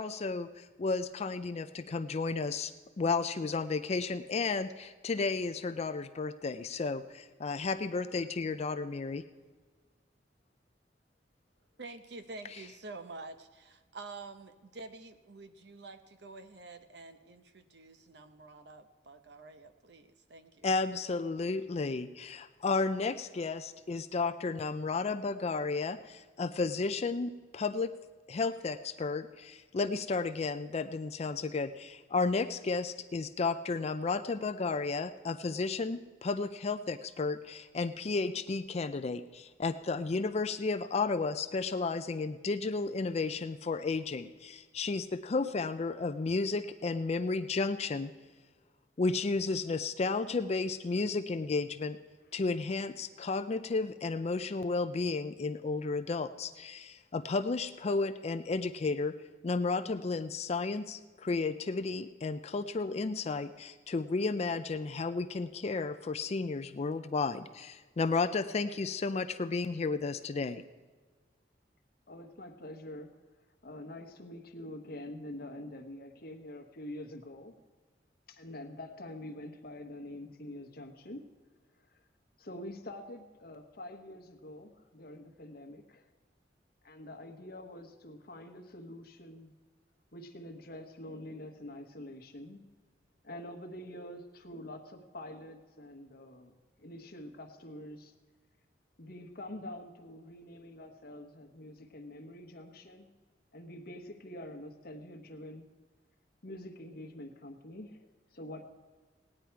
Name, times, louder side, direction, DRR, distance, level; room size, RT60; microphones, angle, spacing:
voice 1, 0.0-9.2 20.6-27.9 28.3-48.1 49.0-52.0 52.3-59.1 59.4-70.6, left 3 dB, 35° left, 10 dB, 0.4 m, -33 dB
voice 2, 11.8-20.7, right 3 dB, 70° right, 9 dB, 0.9 m, -48 dB
voice 3, 72.1-73.1 73.6-77.5 78.3-81.2 81.9-82.0 82.4-86.1 86.8-89.5 90.1-92.6 93.2-98.1 99.0-103.1 103.5-105.7 106.4-108.6, left 1 dB, 60° left, 6 dB, 1.2 m, -46 dB
17.5 x 10.0 x 4.6 m, 1.4 s
head